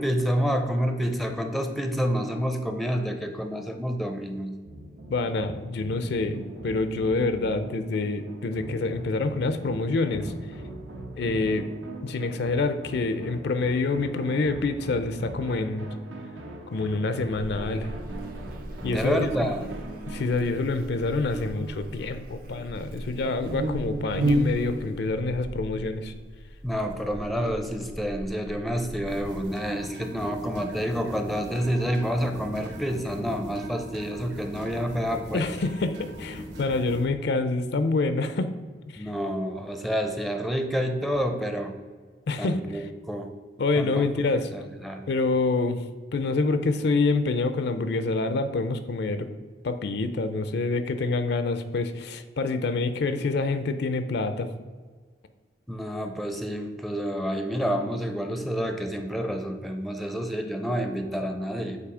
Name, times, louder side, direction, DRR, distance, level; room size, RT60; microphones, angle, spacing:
voice 1, 0.0-4.6 18.8-19.7 26.6-35.5 39.0-41.7 42.4-43.3 43.8-44.2 44.5-45.0 55.7-61.8, equal, ahead, 5 dB, 0.4 m, -28 dB
sound 1, 4.6-20.3, right 1 dB, 90° right, 1.1 m, -41 dB
voice 2, 5.1-10.3 11.2-11.7 12.0-15.9 16.7-17.9 18.8-19.5 20.1-26.1 35.3-38.5 38.9-39.1 42.3-42.6 43.6-44.5 45.1-45.8 46.1-49.3 49.6-54.5, left 3 dB, 60° left, 10 dB, 0.4 m, -27 dB
Buzz, 17.3-29.4, right 1 dB, 50° right, 0.6 m, -34 dB
sound 2, 29.0-37.1, equal, 70° right, 1.3 m, -40 dB
8.2 x 2.7 x 4.9 m, 1.5 s
head